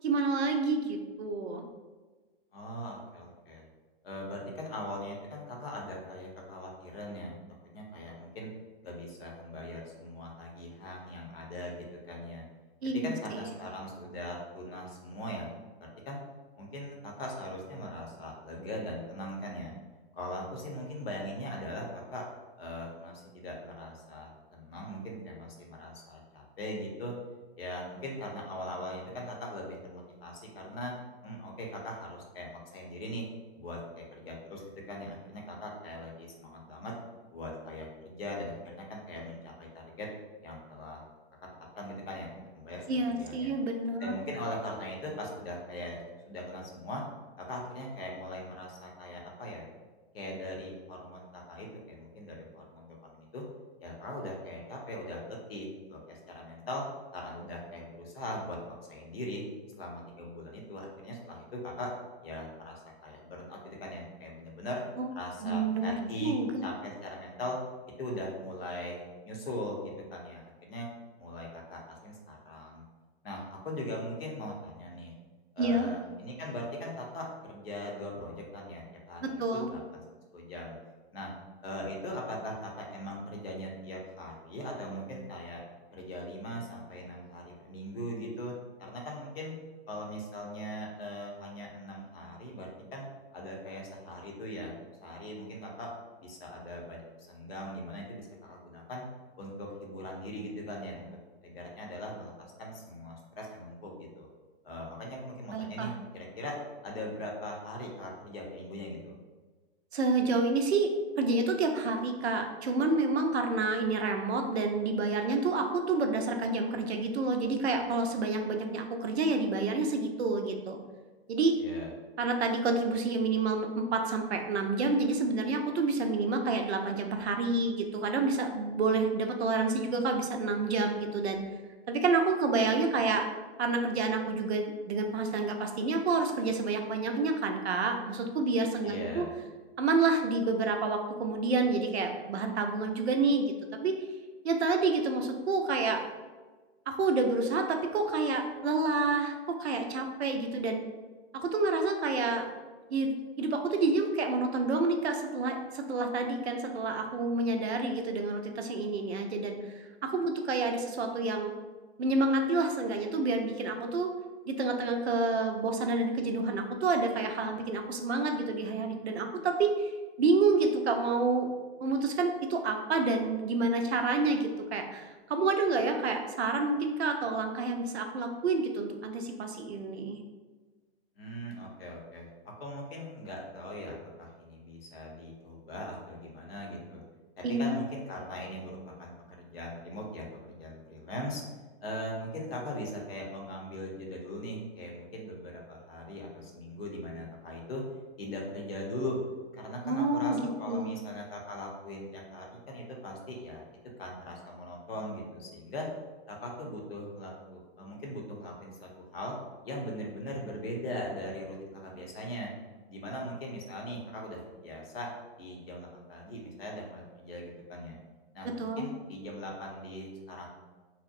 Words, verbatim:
Gimana lagi gitu. Oh, oke oke. Eee, berarti kan awalnya itu kan Kakak ada kayak kekhawatiran ya, takutnya kayak mungkin nggak bisa membayar semua tagihan yang ada gitu kan ya. Tapi Iya kan karena sih. sekarang sudah lunas semua ya, berarti kan mungkin Kakak seharusnya merasa lega dan tenang kan ya. Kalau aku sih mungkin bayanginnya adalah Kakak, eee, masih tidak merasa tenang, mungkin kayak masih merasa capek gitu. Ya mungkin karena awal-awal itu kan Kakak lebih termotivasi karena Mmm, oke Kakak harus kayak maksain diri nih buat kayak kerja terus gitu kan yang akhirnya Kakak kayak lagi semangat banget buat kayak kerja dan akhirnya kan kayak mencapai target yang telah Kakak tetapkan gitu kan yang untuk membayar semua Iya sih, tagihannya. Dan bener. mungkin oleh karena itu pas udah kayak sudah kena semua, Kakak akhirnya kayak mulai merasa kayak apa ya, kayak dari hormon Kakak itu, kayak mungkin dari hormon dopamin itu, ya Kakak udah kayak capek, udah letih gitu loh, kayak secara mental karena udah kayak berusaha buat maksain diri selama tiga bulan itu, akhirnya setelah itu Kakak ya merasa kayak burnout gitu kan ya, kayak bener-bener Oh, rasa bener fatigue, juga. capek secara mental itu udah mulai nyusul gitu kan ya, akhirnya mulai Kakak rasain sekarang. Nah, aku juga mungkin mau tanya nih, Iya, eee, ini kan berarti kan Kakak kerja dua project kan ya, tiap hari itu betul. delapan sampai sepuluh jam. Nah, eee, itu apakah Kakak emang kerjanya tiap hari atau mungkin kayak kerja lima sampai enam hari per minggu gitu? Karena kan mungkin kalau misalnya, eee, hanya enam hari berarti kan ada kayak sehari tuh ya, sehari mungkin Kakak bisa ada banyak senggang di mana itu bisa Kakak gunakan untuk hiburan diri gitu kan ya, untuk ibaratnya adalah melepaskan semua stres yang numpuk gitu. Eee, makanya aku mungkin mau tanya nih, Baiklah. kira-kira ada berapa hari Kakak kerja per minggunya gitu? Sejauh ini sih kerjanya tuh tiap hari, Kak. Cuman memang karena ini remote dan dibayarnya tuh aku tuh berdasarkan jam kerja gitu loh. Jadi kayak kalau sebanyak-banyaknya aku kerja ya dibayarnya segitu gitu. Jadi Iya. karena tadi kontribusinya minimal empat sampai enam jam, jadi sebenarnya aku tuh bisa minimal kayak delapan jam per hari gitu. Kadang bisa boleh dapat toleransi juga Kak bisa enam jam gitu dan tapi kan aku kebayangnya kayak karena kerjaan aku juga dengan penghasilan nggak pasti ini aku harus kerja sebanyak-banyaknya kan Kak. Maksudku biar seenggaknya tuh Iya. aman lah di beberapa waktu kemudian, jadi kayak bahan tabungan juga nih gitu. Tapi ya tadi gitu maksudku kayak aku udah berusaha tapi kok kayak lelah, kok kayak capek gitu dan aku tuh ngerasa kayak hid hidup aku tuh jadinya kayak monoton doang nih Kak setelah setelah tadi kan, setelah aku menyadari gitu dengan rutinitas yang ini-ini aja dan aku butuh kayak ada sesuatu yang menyemangati lah seenggaknya tuh biar bikin aku tuh di tengah-tengah kebosanan dan kejenuhan aku tuh ada kayak hal yang bikin aku semangat gitu di hari-hari dan aku tapi bingung gitu Kak mau memutuskan itu apa dan gimana caranya gitu kayak kamu ada nggak ya kayak saran mungkin Kak, atau langkah yang bisa aku lakuin gitu untuk antisipasi ini? Hmm, oke oke. Aku mungkin nggak tahu ya apakah ini bisa dicoba atau gimana gitu. Tapi kan Iya, mungkin karena ini merupakan pekerjaan remote ya, pekerjaan freelance, eee, mungkin Kakak bisa kayak mengambil jeda dulu nih, kayak mungkin beberapa hari atau seminggu di mana Kakak itu tidak kerja dulu. Karena kan aku oh rasa gitu. kalau misalnya Kakak lakuin tiap hari kan itu pasti ya, itu kan terasa monoton gitu. Sehingga Kakak tuh butuh ngelaku eee, mungkin butuh ngelakuin suatu hal yang benar-benar berbeda dari rutin Kakak biasanya. Di mana mungkin misalnya nih Kakak udah terbiasa di jam delapan pagi misalnya udah mulai kerja gitu kan ya. Nah mungkin Betul. di jam delapan di sekarang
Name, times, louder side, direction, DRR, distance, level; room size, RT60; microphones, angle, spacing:
voice 1, 0.0-1.6 12.8-13.5 42.9-44.1 65.0-65.1 65.4-66.6 75.6-75.9 79.2-79.7 105.5-105.9 109.9-110.9 111.2-120.8 121.3-121.6 122.2-131.4 131.9-133.3 133.6-139.2 139.8-144.0 144.4-146.0 146.9-149.3 149.6-150.8 151.3-152.5 152.9-161.5 162.0-164.1 164.5-169.9 170.2-171.5 171.8-180.2 187.4-187.8 199.8-200.4 200.7-200.9 218.6-218.9, right 3 dB, 75° right, 4 dB, 0.5 m, -29 dB
voice 2, 2.5-3.6 4.0-7.3 7.7-8.5 8.8-12.4 13.0-15.5 15.8-16.2 16.6-19.7 20.1-22.2 22.6-27.1 27.6-30.9 31.2-33.3 33.5-36.9 37.3-40.1 40.4-41.0 41.7-43.5 44.0-46.0 46.3-47.0 47.4-49.6 50.1-53.4 53.8-56.8 57.1-59.4 59.8-61.9 62.2-64.8 65.1-66.3 66.6-67.6 68.0-70.9 71.2-72.8 73.2-75.1 75.5-80.0 80.3-80.8 81.1-81.3 81.6-85.6 85.9-88.5 88.8-89.5 89.9-93.1 93.3-94.7 95.0-95.9 96.2-99.0 99.4-101.1 101.4-104.3 104.6-106.6 106.8-109.1 121.6-121.9 138.8-139.4 181.2-182.3 182.6-187.0 187.4-191.4 191.8-197.8 198.2-199.2 199.5-203.6 204.0-205.9 206.3-209.3 209.6-212.5 212.9-215.1 215.4-218.0 218.3-220.5, left 1 dB, 65° left, -1 dB, 0.7 m, -40 dB
2.8 x 2.0 x 2.4 m, 1.3 s
figure-of-eight pair, 120°, 32 cm